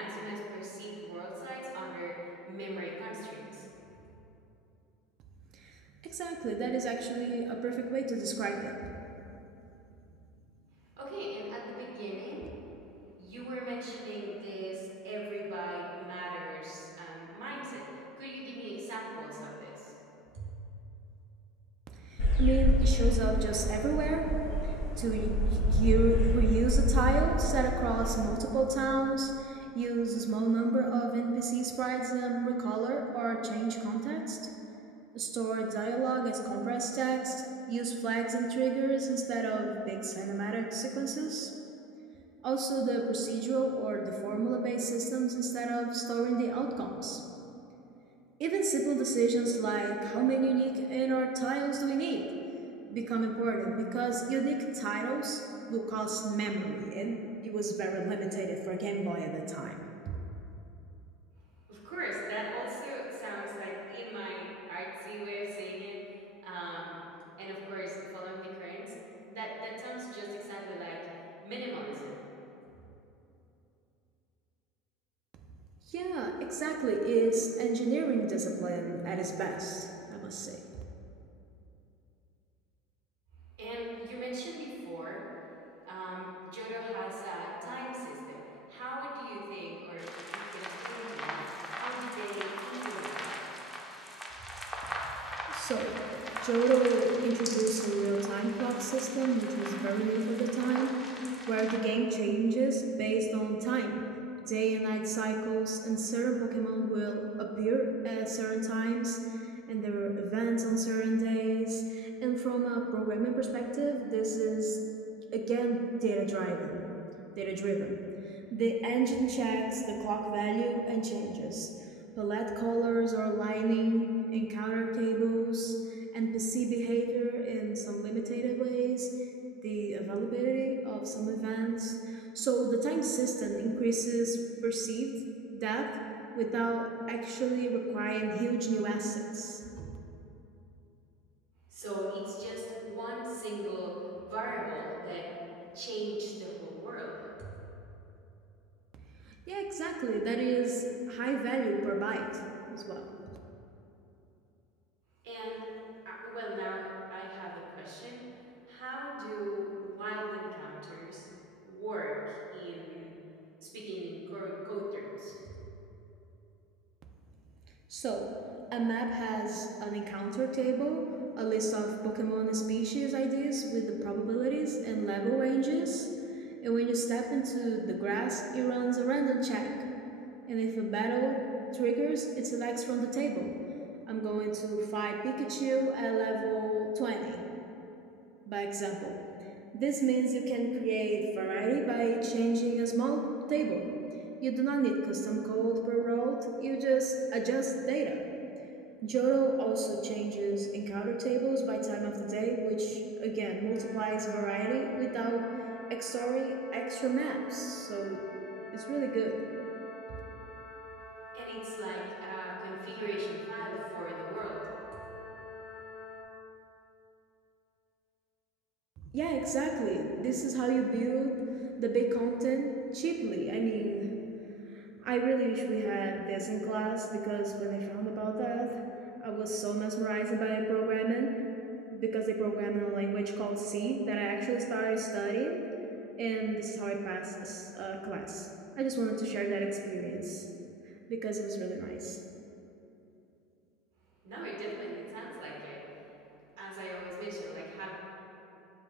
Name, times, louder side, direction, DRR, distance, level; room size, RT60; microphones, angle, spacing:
voice 1, 0.0-3.7 11.0-12.5 13.2-19.9 20.3-20.5 61.7-67.0 67.4-69.0 69.2-72.2 83.6-85.3 85.8-91.4 91.7-93.4 141.7-145.3 145.7-147.5 155.2-155.7 156.0-158.2 158.7-161.3 161.6-163.1 163.6-165.6 211.3-215.0 244.2-245.9 246.6-247.9, right 1 dB, 85° right, -3 dB, 0.9 m, -40 dB
voice 2, 5.5-8.8 22.0-24.3 24.6-34.4 35.1-41.5 42.4-47.2 48.4-52.3 52.8-55.4 55.7-59.8 60.1-60.2 75.9-80.6 95.5-96.0 96.4-104.0 104.5-114.8 115.3-116.8 117.4-118.0 118.3-121.7 122.2-129.1 129.6-135.1 135.5-135.9 136.3-139.9 149.3-152.4 152.7-153.1 167.9-168.3 168.7-171.1 171.4-179.7 180.5-181.4 181.7-183.5 184.1-187.4 188.5-189.2 189.7-193.9 194.4-198.2 199.0-205.5 205.9-208.2 208.7-209.4 219.1-221.4 221.8-224.1 224.7-228.8 229.2-231.4 231.9-235.6 236.2-238.5 238.8-240.5 241.1-242.2, right 4 dB, 55° right, 3 dB, 0.4 m, -31 dB
sound 1, 22.2-28.3, left 1 dB, 85° left, 0.6 m, -27 dB
sound 2, 90.0-101.8, equal, 5° right, 0.5 m, -41 dB
sound 3, 203.7-216.2, left 1 dB, 30° left, 0.8 m, -47 dB
6.9 x 2.4 x 2.4 m, 3.0 s
hypercardioid pair, 85°, 0 cm